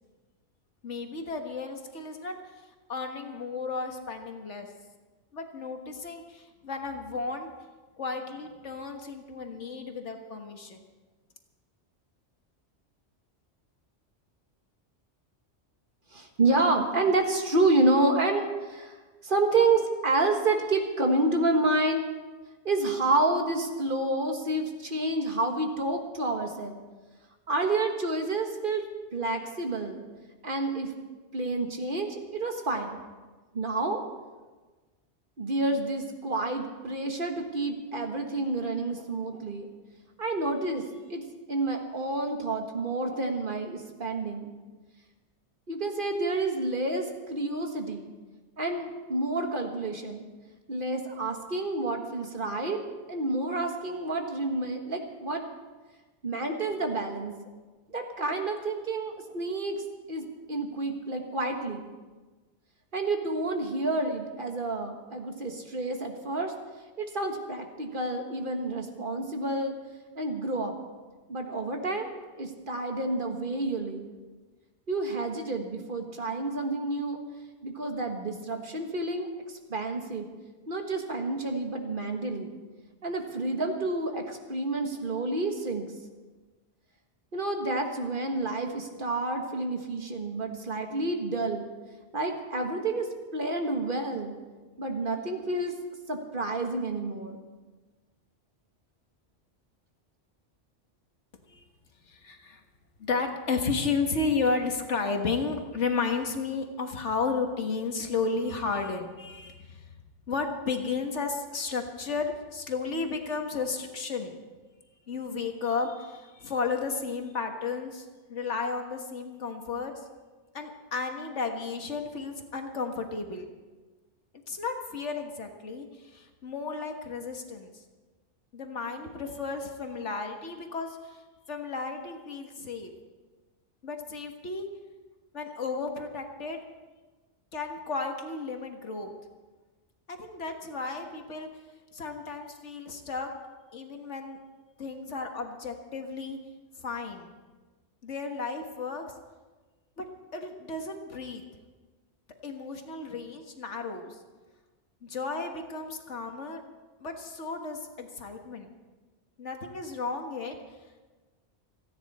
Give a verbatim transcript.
Maybe the real skill is not earning more or spending less, but noticing when a want quietly turns into a need without permission. Yeah, and that's true, you know. And something else that keep coming to my mind is how this slow shifts change how we talk to ourselves. Earlier choices felt flexible, and if plan change, it was fine. Now there's this quiet pressure to keep everything running smoothly. I notice it's in my own thought more than my spending. You can say there is less curiosity and more calculation, less asking what feels right and more asking what remain like what maintains the balance. That kind of thinking sneaks is in quick like quietly, and you don't hear it as a I could say stress at first. It sounds practical, even responsible, and grow up, but over time it's tied in the way you live. You hesitate before trying something new because that disruption feeling expansive, not just financially but mentally, and the freedom to experiment slowly sinks. You know, that's when life start feeling efficient but slightly dull. Like everything is planned well, but nothing feels surprising anymore. That efficiency you are describing reminds me of how routines slowly harden. What begins as structure slowly becomes restriction. You wake up, follow the same patterns, rely on the same comforts, and any deviation feels uncomfortable. It's not fear exactly, more like resistance. The mind prefers familiarity because familiarity feels safe. But safety, when overprotected, can quietly limit growth. I think that's why people sometimes feel stuck even when things are objectively fine. Their life works, but it doesn't breathe. The emotional range narrows. Joy becomes calmer, but so does excitement. Nothing is wrong yet,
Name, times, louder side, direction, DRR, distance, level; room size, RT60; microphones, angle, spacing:
voice 1, 0.8-2.4 2.9-4.7 5.3-7.5 8.0-10.9 101.5-101.6 102.0-102.6 103.0-109.9 110.3-114.4 115.1-119.9 120.5-123.5 124.5-127.7 128.5-131.2 131.5-132.9 133.8-134.7 135.3-136.6 137.5-139.1 140.1-141.5 141.9-143.3 143.7-144.4 144.8-146.4 146.8-147.3 148.0-149.1 150.0-151.4 152.4-154.2 155.0-156.6 157.0-158.7 159.4-160.6, left 4 dB, 80° left, 4 dB, 1.8 m, -33 dB
voice 2, 16.1-22.1 22.7-26.8 27.5-30.0 30.4-30.9 31.3-33.0 33.5-34.0 35.4-39.7 40.2-40.8 41.1-41.2 41.5-44.5 45.7-48.1 48.6-50.3 50.7-52.8 53.1-55.4 56.2-57.4 57.9-59.8 60.1-61.9 62.9-66.5 67.0-69.7 70.2-70.8 71.3-72.1 72.4-74.0 74.9-77.2 77.6-80.3 80.7-82.5 83.0-85.9 87.3-91.7 92.1-94.3 94.8-95.7 96.1-97.4, right 2 dB, 45° right, 3 dB, 1.7 m, -29 dB
29.0 x 9.8 x 4.2 m, 1.3 s
omnidirectional pair, 1.2 m